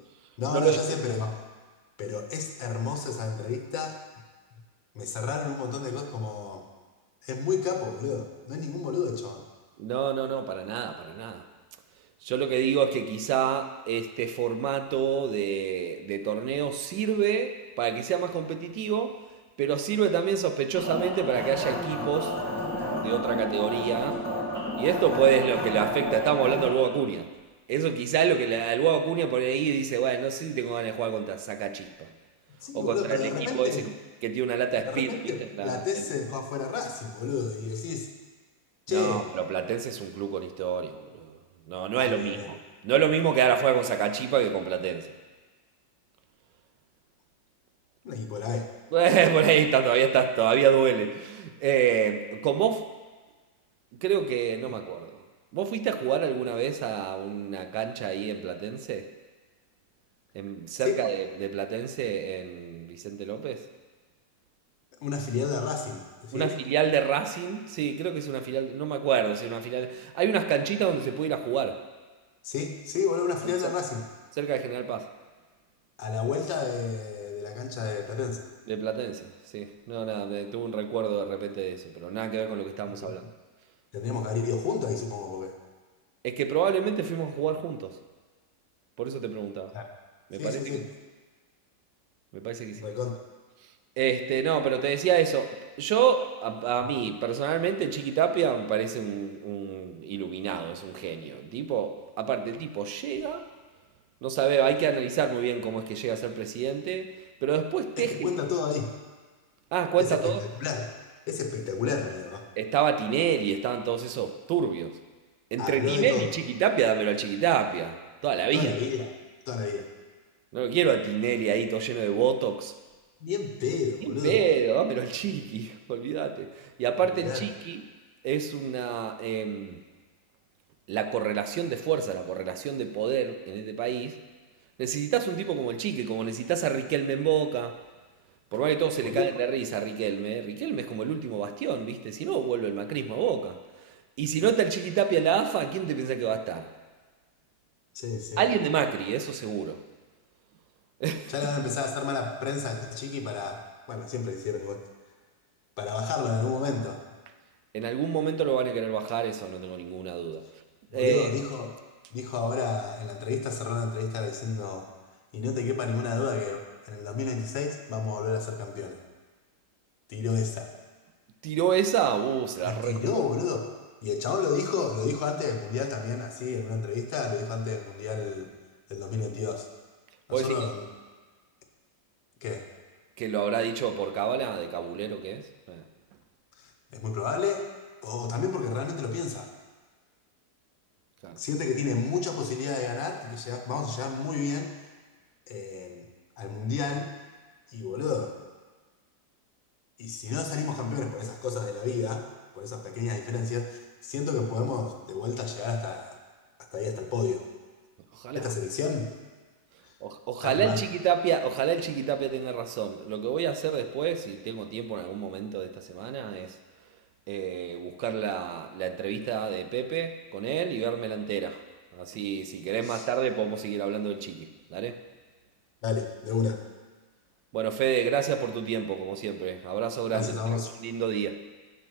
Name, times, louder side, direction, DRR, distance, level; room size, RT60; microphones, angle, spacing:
voice 1, 0.4-1.4 2.0-4.0 4.9-6.7 7.2-9.4 32.6-33.8 34.9-38.1 38.9-39.3 42.0-42.5 48.0-48.7 60.8-61.0 65.0-66.6 72.4-74.0 76.0-78.5 83.0-83.1 83.9-85.5 89.7-89.9 90.4-90.9 92.7-93.1 108.0-108.9 110.0-110.3 110.6-110.9 111.3-112.5 115.6-116.3 118.5-119.1 119.5-119.9 123.2-124.4 127.0-127.4 139.0-139.3 147.9-148.4 151.3-154.8 155.8-157.0 160.9-161.7 162.1-164.9 165.3-169.0 170.1-170.7 172.6-173.7 174.0-178.5 178.9-179.7 180.3-180.9 182.4-182.7 186.6-187.7 188.0-189.5 191.4-194.7 195.5-196.1 196.4-197.1 197.7-198.4 200.0-202.3 202.5-206.1 206.7-207.4 208.3-209.1 210.4-210.8 222.8-223.1 225.8-226.6 230.1-230.7, left 6 dB, 85° left, 5 dB, 1.5 m, -31 dB
voice 2, 9.8-11.4 12.2-19.1 19.6-22.3 23.0-24.2 24.8-27.3 27.7-32.1 32.7-33.8 34.2-35.1 35.4-36.0 38.9-41.4 41.7-42.6 42.8-45.1 48.9-52.9 54.0-55.2 55.5-59.1 60.3-63.6 66.3-71.8 73.6-73.7 74.4-75.1 78.7-83.2 86.2-88.0 89.0-89.7 90.3-90.8 92.3-92.8 94.0-103.5 104.2-107.1 107.4-108.3 109.7-110.4 112.6-115.0 115.5-118.7 120.5-122.7 124.0-127.8 128.2-129.8 130.9-134.1 134.8-137.8 138.5-143.6 144.2-146.7 148.4-149.8 151.0-151.3 157.7-160.4 160.9-161.3 171.4-173.2 180.3-180.7 183.2-185.4 185.7-185.8 191.2-191.4 208.1-208.5 210.0-216.6 217.3-221.6 221.9-225.0 227.5-231.4, right 9 dB, 80° right, 9 dB, 1.2 m, -27 dB
sound 1, 20.7-26.7, left 1 dB, 15° right, 1.6 m, -31 dB
14.5 x 5.0 x 3.1 m, 1.3 s
omnidirectional pair, 2.0 m